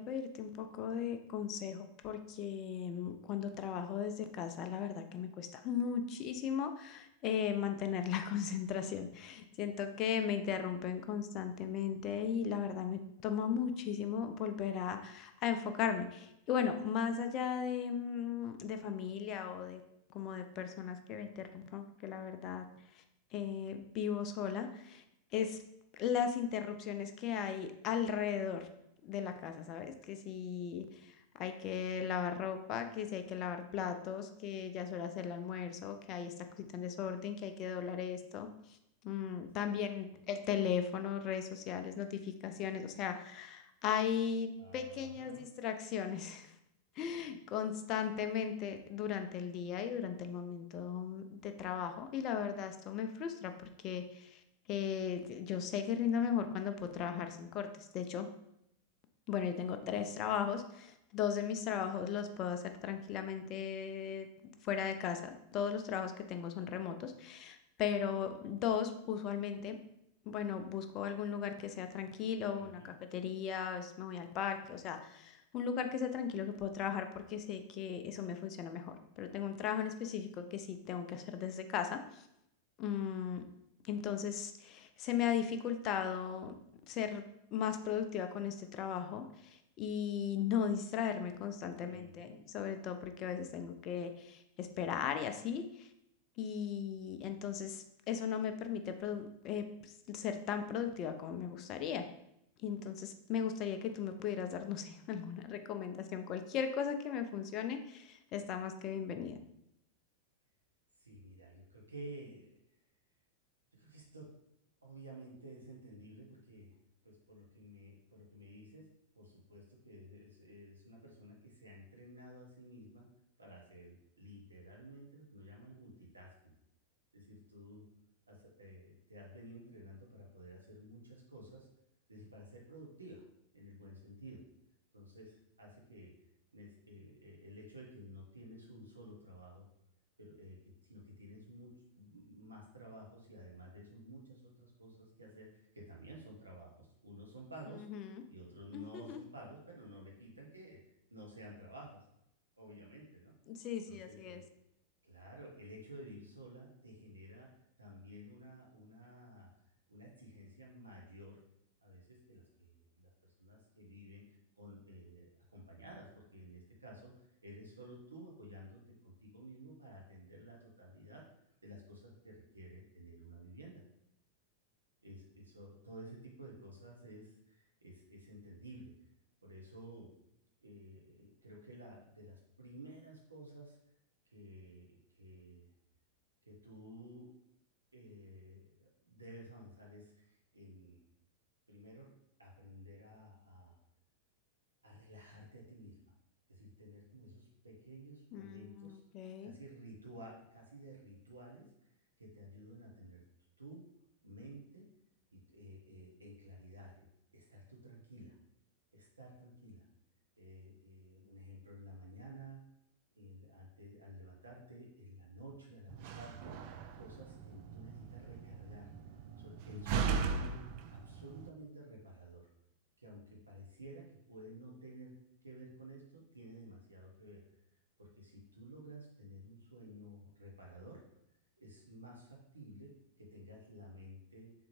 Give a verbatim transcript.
Pedirte un poco de consejo porque mm, cuando trabajo desde casa, la verdad que me cuesta muchísimo eh, mantener la concentración. Siento que me interrumpen constantemente y la verdad me toma muchísimo volver a, a enfocarme. Y bueno, más allá de, mm, de familia o de como de personas que me interrumpan, porque la verdad eh, vivo sola, es las interrupciones que hay alrededor de la casa, ¿sabes? Que si hay que lavar ropa, que si hay que lavar platos, que ya suele hacer el almuerzo, que hay esta cosita en desorden, que hay que doblar esto. Mm, también el teléfono, redes sociales, notificaciones, o sea, hay pequeñas distracciones constantemente durante el día y durante el momento de trabajo. Y la verdad esto me frustra porque eh, yo sé que rindo mejor cuando puedo trabajar sin cortes. De hecho, bueno, yo tengo tres trabajos. Dos de mis trabajos los puedo hacer tranquilamente fuera de casa. Todos los trabajos que tengo son remotos, pero dos usualmente, bueno, busco algún lugar que sea tranquilo, una cafetería, a veces me voy al parque, o sea, un lugar que sea tranquilo que puedo trabajar porque sé que eso me funciona mejor. Pero tengo un trabajo en específico que sí tengo que hacer desde casa. Mm, entonces se me ha dificultado ser más productiva con este trabajo y no distraerme constantemente, sobre todo porque a veces tengo que esperar y así, y entonces eso no me permite produ- eh, pues, ser tan productiva como me gustaría. Y entonces me gustaría que tú me pudieras dar, no sé, alguna recomendación, cualquier cosa que me funcione, está más que bienvenida. Sí, mira, yo creo que yo creo que esto obviamente es entendible porque, pues, por lo que me, por lo que me dices, por supuesto que eres, eres una persona que se ha entrenado a sí misma para hacer literalmente lo que uno llama el multitasking. Es decir, tú has, eh, te has venido entrenando para poder hacer muchas cosas, es decir, para ser productiva en el buen sentido. Entonces, hace que nes- el, eh, el hecho de que no tienes un solo trabajo, pero, eh, que- sino que tienes much- m- más trabajos y además de eso muchas otras cosas que hacer que también son trabajos. Unos son pagos Ujú. y otros no son pagos, pero no le quitan que no sean trabajos, obviamente, ¿no? Sí, sí, así Entonces, el, es. claro, el hecho de vivir sola te genera también una, una, una exigencia mayor a veces que las que las personas que viven con, eh, acompañadas, porque en este caso eres solo tú apoyándote contigo mismo para atender la totalidad de las cosas que requiere tener una vivienda. Es, eso, todo ese tipo de cosas es, es, es entendible. Por eso eh, creo que la, de las primeras cosas que, que, que tú eh, debes avanzar es en, primero, aprender a, a- a relajarte a ti misma. Es decir, tener como esos pequeños Mm, momentos ok. casi, ritua- casi de rituales que te ayuden a tener tu mente y, eh, eh, en claridad, estar tú tranquila, estar tranquila. Eh, eh, un ejemplo en la mañana, el- antes, al levantarte, en la noche, al acostarte, cosas en que tú necesitas recargar. So- el sueño es algo absolutamente reparador, que aunque pareciera que puede no tener que ver con esto, tiene demasiado que ver. Porque si tú logras tener un sueño reparador, es más factible que tengas la mente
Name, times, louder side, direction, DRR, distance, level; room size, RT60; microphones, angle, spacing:
voice 1, 0.0-19.8 20.1-22.6 23.0-23.1 23.3-25.0 25.3-25.6 26.0-28.7 29.0-38.5 39.0-46.5 47.0-54.4 54.7-58.3 59.3-64.3 64.6-69.8 70.3-82.2 82.8-83.4 83.8-86.5 86.9-87.2 87.5-95.9 96.4-102.1 102.6-109.4 147.9-148.2 148.7-149.2 153.5-154.4 198.3-199.6, left 8 dB, 35° left, 7 dB, 0.4 m, -37 dB
voice 2, 44.6-45.5 72.4-72.9 91.8-92.4 111.0-112.5 113.7-114.3 114.8-116.8 117.0-118.9 119.1-123.1 123.4-126.3 127.1-127.9 128.3-131.7 132.1-133.2 133.5-134.4 134.9-136.1 136.5-139.7 140.2-147.8 148.3-152.1 152.6-153.3 153.8-154.5 155.0-159.5 159.9-161.4 161.8-163.1 163.4-164.2 164.6-171.2 171.6-173.8 175.0-178.9 179.4-180.1 180.6-183.8 184.3-185.7 186.4-187.3 187.9-191.0 191.7-192.1 192.4-193.8 194.8-196.0 196.5-199.0 199.4-201.7 202.2-203.2 203.6-203.9 204.2-204.9 205.3-207.1 207.3-208.3 208.9-209.8 210.4-212.6 213.2-216.6 217.0-218.9 219.4-220.6 220.9-222.5 223.0-225.2 225.4-227.4 228.0-231.0 231.6-234.5, right 1 dB, 80° right, -1 dB, 0.8 m, -53 dB
Slam, 215.9-221.5, right 5 dB, 45° right, 0.3 m, -39 dB
3.7 x 3.3 x 3.1 m, 0.80 s
figure-of-eight pair, 90°, 0 cm